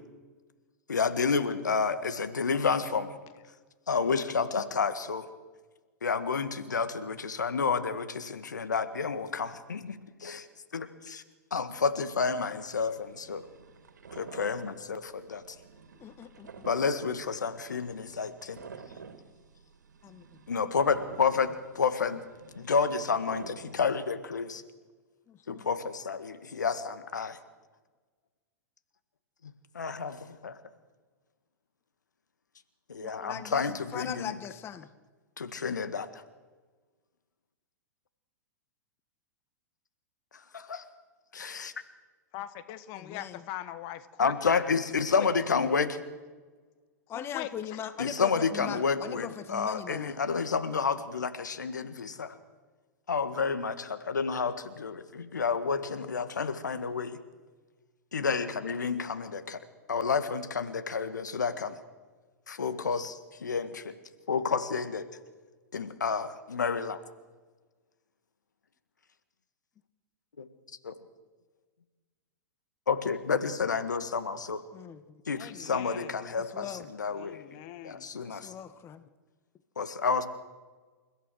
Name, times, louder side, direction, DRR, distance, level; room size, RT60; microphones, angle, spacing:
voice 1, 0.9-3.2 3.9-5.3 6.0-10.5 10.7-11.2 11.5-13.4 14.2-15.6 16.7-18.6 20.5-22.2 22.6-24.6 25.5-27.4 29.4-30.6 32.9-34.4 35.4-36.1 40.5-40.8 41.3-41.7 44.2-46.0 48.0-52.4 53.1-57.2 58.1-59.6 59.9-61.8 62.5-63.9 64.3-65.1 65.7-67.0 70.4-70.5 70.8-70.9 72.9-74.6 75.3-77.6 77.8-78.5 79.8-80.3, left 5 dB, 75° left, 10 dB, 1.9 m, -30 dB
sound 1, 12.4-23.9, right 5 dB, 75° right, 2.2 m, -50 dB
voice 2, 16.0-16.6 20.0-20.2 25.3-25.7 33.0-33.7 33.9-34.9 43.0-43.4 47.1-50.2 74.7-75.0 76.4-76.8 78.3-79.0, left 9 dB, 25° left, 12 dB, 1.2 m, -40 dB
voice 3, 42.3-44.3 45.1-45.3 47.3-47.8 75.4-76.2 77.1-78.1, left 13 dB, 40° left, 12 dB, 1.7 m, -41 dB
29.5 x 15.5 x 6.5 m, 1.4 s
figure-of-eight pair, 100°, 10 cm